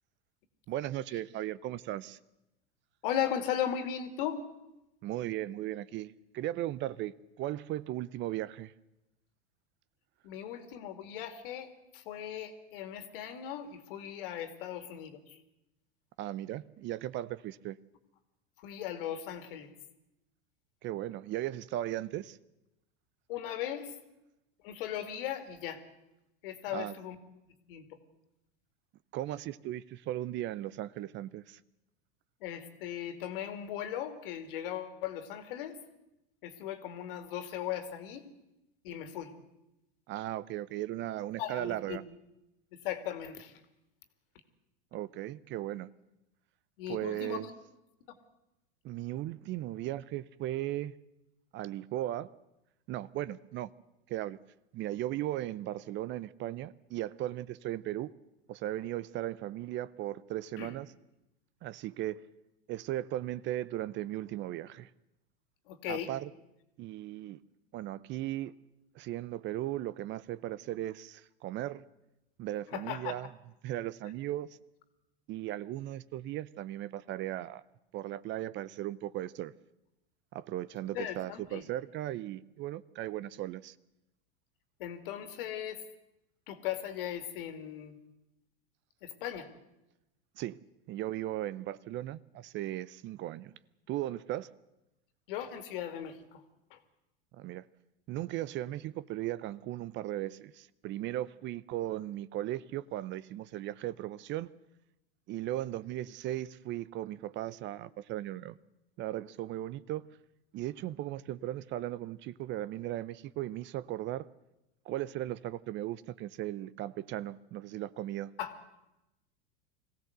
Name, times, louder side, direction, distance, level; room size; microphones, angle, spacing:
voice 1, 0.7-2.2 5.0-8.7 16.2-17.8 20.8-22.4 26.7-26.9 29.1-31.6 40.1-42.0 44.9-45.9 46.9-47.5 48.8-50.9 51.5-52.3 52.9-53.7 54.1-54.4 54.7-58.1 58.5-60.9 61.6-62.3 62.7-64.9 65.9-66.3 66.8-67.4 67.7-68.5 68.9-71.8 72.4-73.3 73.6-74.5 75.3-77.6 77.9-79.5 80.3-83.8 90.4-90.6 90.9-93.5 93.9-94.5 97.4-97.7 98.1-104.5 105.3-108.5 109.0-110.1 110.5-114.3 114.9-118.3, right 14 dB, 40° right, 0.7 m, -37 dB
voice 2, 3.0-4.4 10.2-15.4 18.6-19.7 23.3-23.9 24.6-25.8 26.4-27.2 27.5-27.9 32.4-35.8 36.4-38.3 38.8-39.3 41.4-42.0 42.7-43.6 46.8-47.5 48.1-48.2 60.6-60.7 65.7-66.1 72.7-73.2 80.9-81.6 84.8-85.8 86.5-88.0 89.0-89.5 95.3-96.4 96.7-96.8 118.4-118.5, left 10 dB, 70° left, 2.6 m, -38 dB
21.5 x 16.0 x 8.0 m
hypercardioid pair, 110°, 29 cm